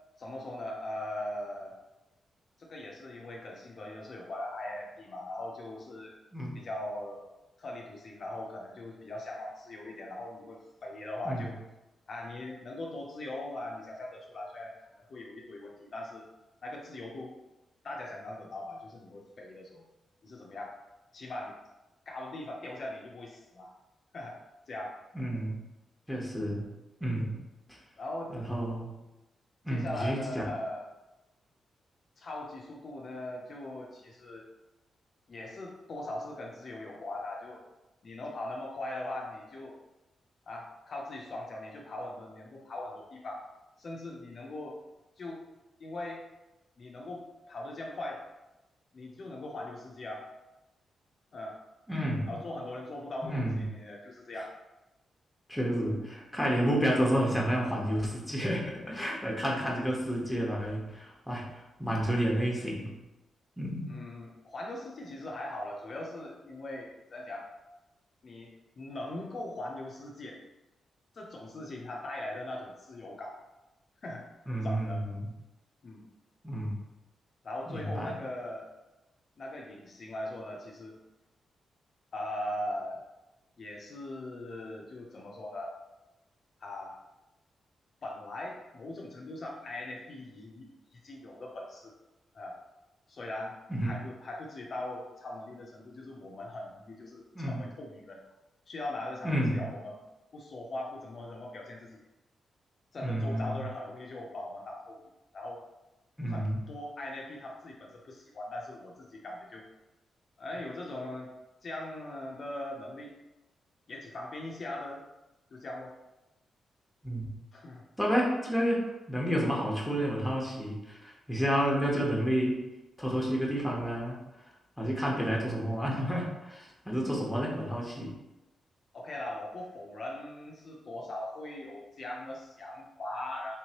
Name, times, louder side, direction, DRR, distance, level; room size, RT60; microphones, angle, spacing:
voice 1, 0.2-1.8 2.6-6.2 6.5-7.3 7.6-11.6 12.1-14.7 15.1-16.3 16.6-17.3 17.8-19.8 20.2-20.8 21.1-21.6 22.1-23.7 24.1-24.4 24.7-25.0 28.0-28.3 29.7-30.9 32.2-34.5 35.3-37.6 38.0-39.8 40.5-43.5 43.8-44.8 45.2-45.4 45.8-46.2 46.8-48.2 48.9-50.3 51.3-51.6 52.3-54.5 55.8-56.0 63.9-67.5 68.2-70.4 71.1-73.4 74.0-74.3 74.6-75.0 75.8-76.0 77.4-78.7 79.4-81.0 82.1-83.0 83.6-85.7 86.6-87.0 88.0-91.9 92.3-92.6 93.1-93.6 93.8-98.2 98.7-100.0 100.3-102.0 102.9-105.1 105.3-105.6 106.3-109.7 110.4-111.3 111.6-113.1 113.9-115.0 115.5-115.9 117.5-117.8 128.9-133.6, left 1 dB, 55° left, -1 dB, 0.6 m, -40 dB
voice 2, 6.3-6.6 11.2-11.5 25.1-25.5 26.1-26.7 27.0-27.4 28.3-29.0 29.6-30.5 51.9-52.3 53.2-53.6 55.5-63.0 63.6-63.9 74.5-75.0 76.4-76.8 77.7-78.1 93.7-94.0 97.3-97.6 99.2-99.6 103.0-103.6 106.2-106.5 117.0-117.3 118.0-122.6 123.0-124.2 124.8-128.1, equal, 5° left, -3 dB, 1.0 m, -30 dB
3.3 x 3.0 x 2.9 m, 1.0 s
cardioid pair, 70°, 0 cm